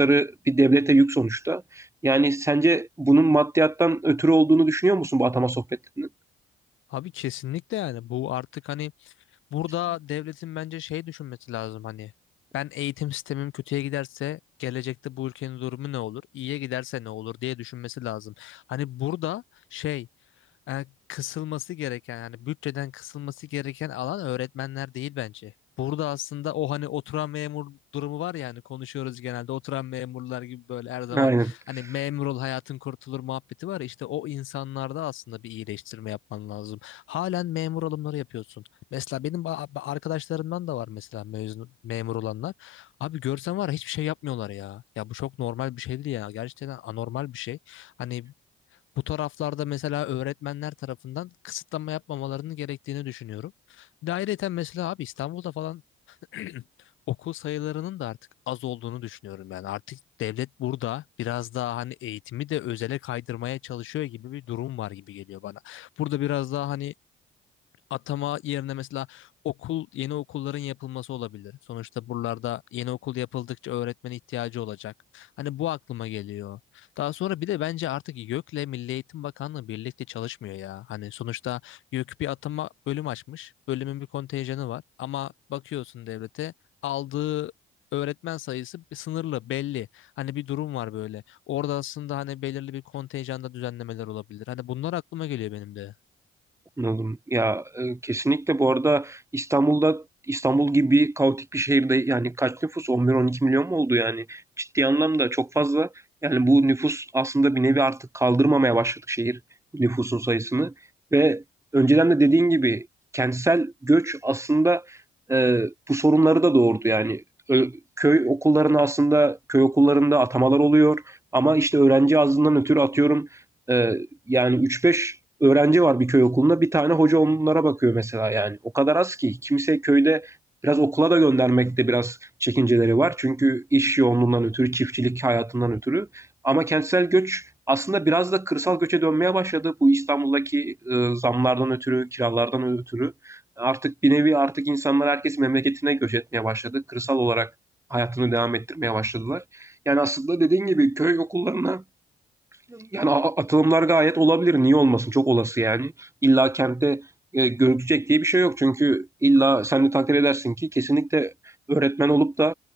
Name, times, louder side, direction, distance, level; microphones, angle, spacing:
voice 1, 0.0-5.6 6.0-6.1 31.1-31.5 96.8-105.9 106.2-109.4 109.7-110.7 111.1-111.4 111.7-112.9 113.1-115.0 115.3-117.2 117.5-123.3 123.7-130.3 130.6-147.5 147.9-151.8 152.7-157.1 157.3-161.3 161.7-162.5, right 2 dB, 15° right, 2.2 m, -21 dB
voice 2, 6.9-9.1 9.5-12.1 12.5-19.4 19.7-20.1 20.7-25.5 25.8-38.6 38.9-48.3 49.0-55.8 56.1-56.6 57.1-58.2 58.5-66.9 67.9-86.5 86.8-87.5 87.9-95.9, left 14 dB, 85° left, 5.2 m, -32 dB
cardioid pair, 90°, 20 cm